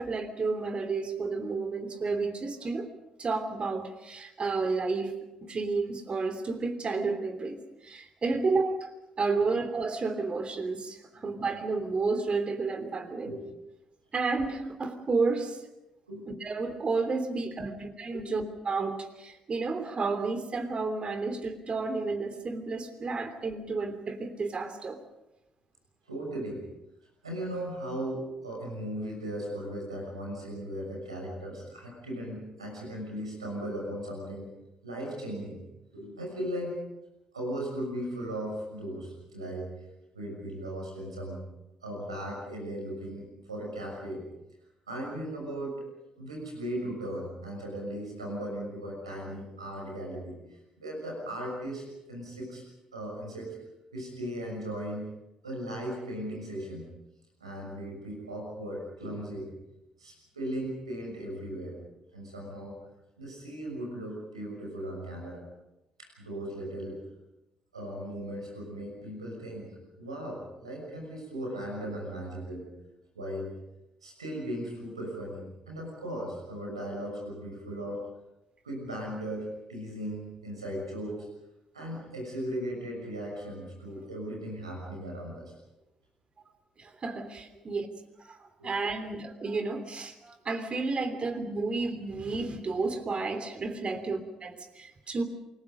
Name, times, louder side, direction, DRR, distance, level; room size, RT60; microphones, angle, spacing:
voice 1, 0.0-2.9 3.2-5.1 5.4-8.9 9.2-13.3 14.1-15.6 16.4-25.0 86.8-87.9 88.2-88.4 88.6-95.2, right 3 dB, 40° right, 8 dB, 3.2 m, -31 dB
voice 2, 26.0-26.6 27.2-34.5 34.8-35.6 35.9-36.8 37.3-39.7 40.1-41.4 41.8-44.2 44.9-45.8 46.2-50.4 50.8-52.6 52.9-53.5 53.9-55.1 55.4-56.8 57.4-59.5 60.0-61.8 62.1-62.8 63.2-65.5 66.0-67.0 67.7-72.6 73.1-73.5 74.0-78.0 78.6-81.3 81.7-85.5 87.5-87.6 88.6-88.7 91.1-91.2 93.9-94.0, right 1 dB, 85° right, -1 dB, 6.5 m, -37 dB
28.5 x 22.0 x 5.3 m, 0.93 s
figure-of-eight pair, 45°, 3 cm